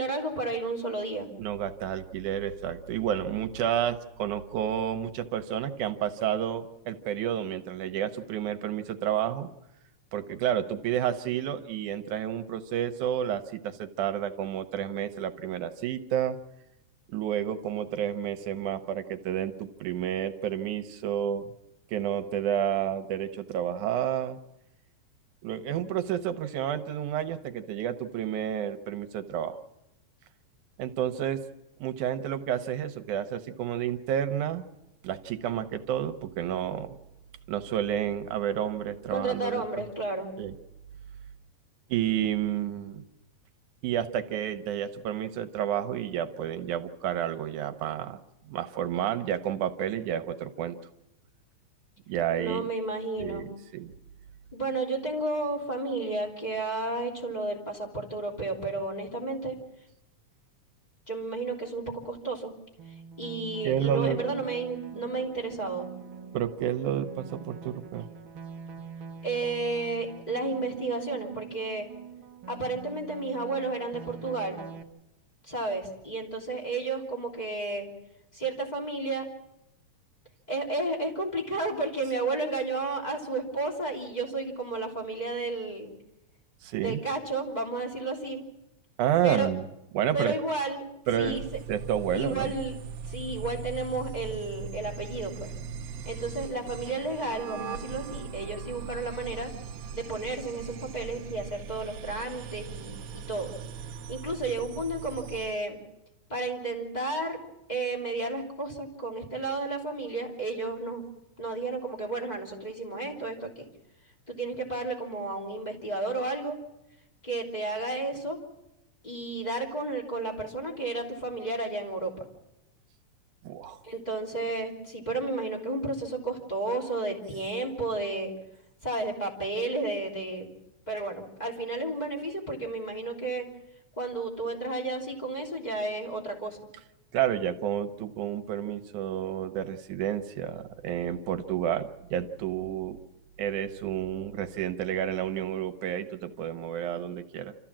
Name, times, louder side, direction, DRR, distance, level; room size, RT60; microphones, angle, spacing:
voice 1, 0.0-1.3 39.1-40.3 52.4-53.5 54.5-59.6 61.1-62.5 63.2-65.9 69.2-71.9 72.5-74.6 75.5-77.9 78.3-79.3 80.5-85.9 86.8-88.4 89.2-89.5 90.1-90.8 91.2-91.4 92.1-92.8 93.1-95.5 96.0-99.5 99.9-103.5 104.1-105.8 106.3-107.4 107.7-111.0 111.4-113.6 114.3-116.6 117.2-118.4 119.0-122.2 123.8-128.3 128.8-130.5 130.9-133.5 134.0-136.6, right 3 dB, 15° left, -1 dB, 2.9 m, -32 dB
voice 2, 1.4-9.5 10.1-16.4 17.1-21.5 21.9-24.4 25.4-29.6 30.8-31.4 31.8-34.6 35.0-37.0 37.5-39.9 40.4-40.5 41.9-43.0 43.8-48.2 48.5-50.8 52.1-52.7 53.2-53.9 63.6-64.2 66.3-68.1 86.6-87.0 89.0-89.7 89.9-90.4 91.1-91.4 91.7-92.5 123.4-123.8 137.1-143.0 143.4-147.5, right 10 dB, 85° right, 9 dB, 2.4 m, -30 dB
sound 1, 62.8-74.8, right 6 dB, 50° right, 1.7 m, -44 dB
sound 2, 91.2-105.6, right 6 dB, 70° right, 2.1 m, -40 dB
28.0 x 14.0 x 7.4 m, 0.92 s
omnidirectional pair, 3.5 m